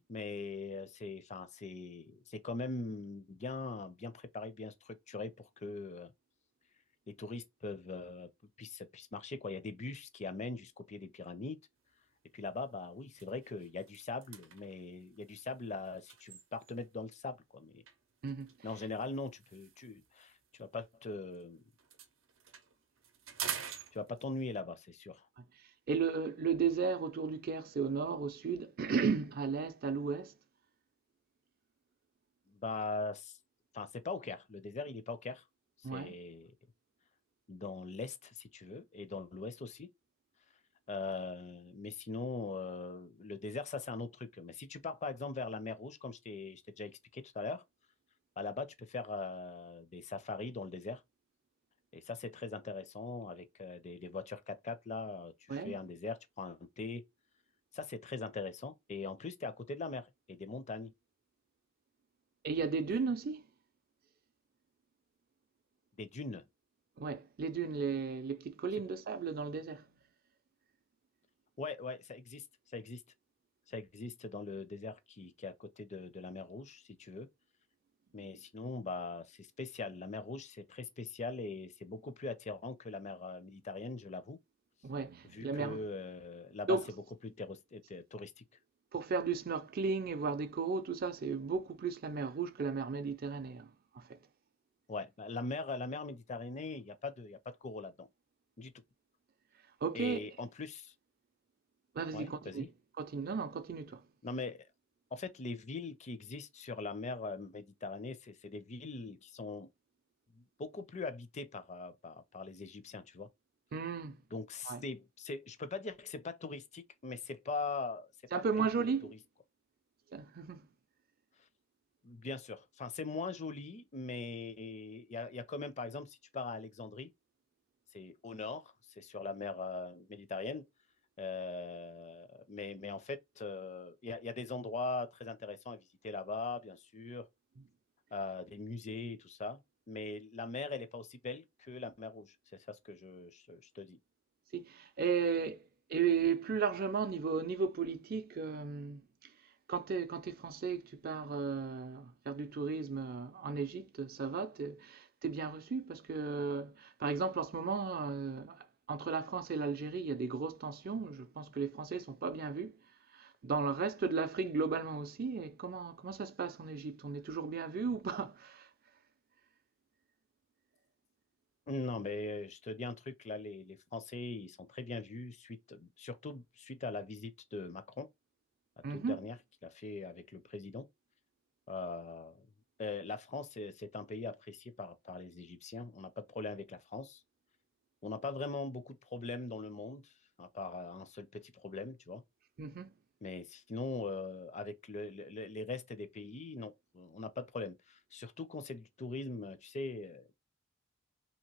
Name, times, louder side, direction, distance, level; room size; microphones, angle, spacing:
voice 1, 0.0-6.1 7.1-8.3 8.6-11.6 12.3-17.8 18.6-21.6 23.9-25.3 32.5-33.4 33.7-35.4 35.8-36.5 37.5-39.9 40.9-47.6 48.4-51.0 51.9-57.0 57.7-60.9 66.0-66.4 71.6-72.4 72.7-73.0 73.7-77.3 78.1-84.4 85.3-86.8 87.2-88.4 94.9-98.1 98.6-98.7 99.9-100.9 102.1-102.7 104.2-104.6 105.1-109.7 110.3-113.3 114.3-118.4 118.8-119.2 122.0-127.1 127.9-130.7 131.2-137.2 138.1-139.6 139.9-142.4 142.7-144.0 171.7-178.1 178.9-179.4 179.6-180.9 181.7-182.5 182.8-187.2 188.0-190.1 190.4-192.2 193.2-200.3, left 3 dB, 35° left, 0.4 m, -41 dB
sound 1, 11.9-12.1 12.6-12.7 13.1-17.0 17.9-21.4 21.7-24.6, right 8 dB, 90° right, 0.6 m, -47 dB
voice 2, 18.2-18.5 25.9-30.3 35.8-36.2 55.5-55.8 62.4-63.4 67.0-69.9 78.2-78.4 84.8-85.8 86.7-86.9 88.9-94.2 99.8-100.2 101.9-102.7 103.0-104.0 113.7-114.2 114.6-114.8 118.3-119.1 120.1-120.7 144.5-145.6 145.9-149.3 149.7-162.8 163.1-168.7 178.8-179.2 192.6-192.9, right 5 dB, 50° right, 0.4 m, -35 dB
2.8 x 2.8 x 2.9 m
head